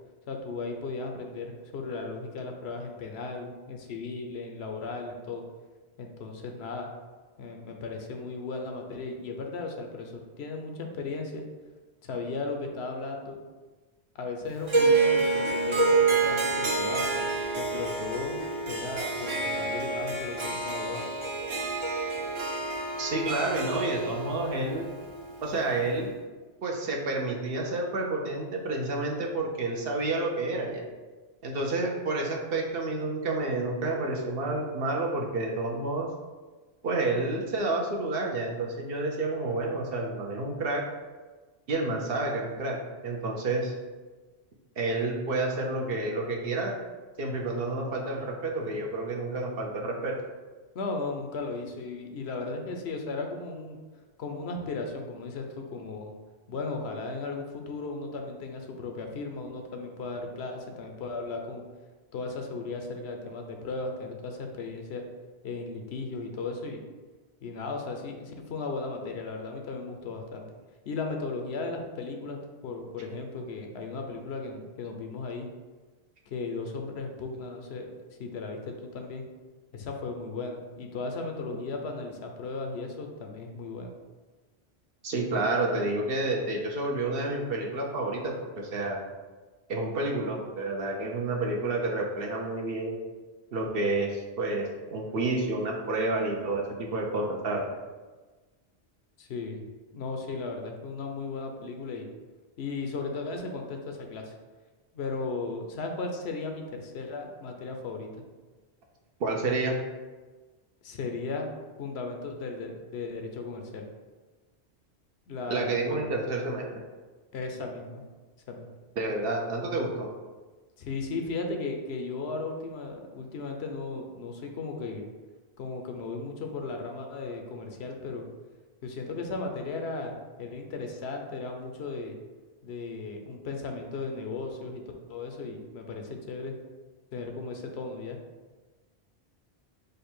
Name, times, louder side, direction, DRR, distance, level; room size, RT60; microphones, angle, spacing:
voice 1, 0.3-5.4 6.0-6.9 7.4-11.4 12.0-13.4 14.1-18.4 18.7-21.1 50.7-53.8 54.2-56.1 56.5-61.6 62.1-65.0 65.4-66.8 67.4-70.4 70.8-72.4 72.6-75.5 76.3-77.9 78.2-79.2 79.7-83.9 99.2-99.7 99.9-102.1 102.6-104.3 104.9-108.1 110.8-111.5 111.8-113.8 115.3-116.2 117.3-118.0 118.5-118.7 120.8-125.0 125.6-128.2 128.8-132.1 132.6-134.8 135.1-136.5 137.1-138.2, left 3 dB, 75° left, 3 dB, 0.9 m, -36 dB
Harp, 14.7-26.0, right 3 dB, 40° right, 0.5 m, -28 dB
voice 2, 23.0-24.9 25.4-26.2 26.6-30.8 31.4-36.1 36.8-40.8 41.7-42.8 43.0-43.7 44.8-46.7 47.2-50.2 85.0-89.0 89.7-93.0 93.5-97.6 109.2-109.8 115.5-116.8 119.0-120.1, right 2 dB, 65° right, 0 dB, 0.8 m, -29 dB
5.2 x 2.2 x 4.3 m, 1.3 s
omnidirectional pair, 1.1 m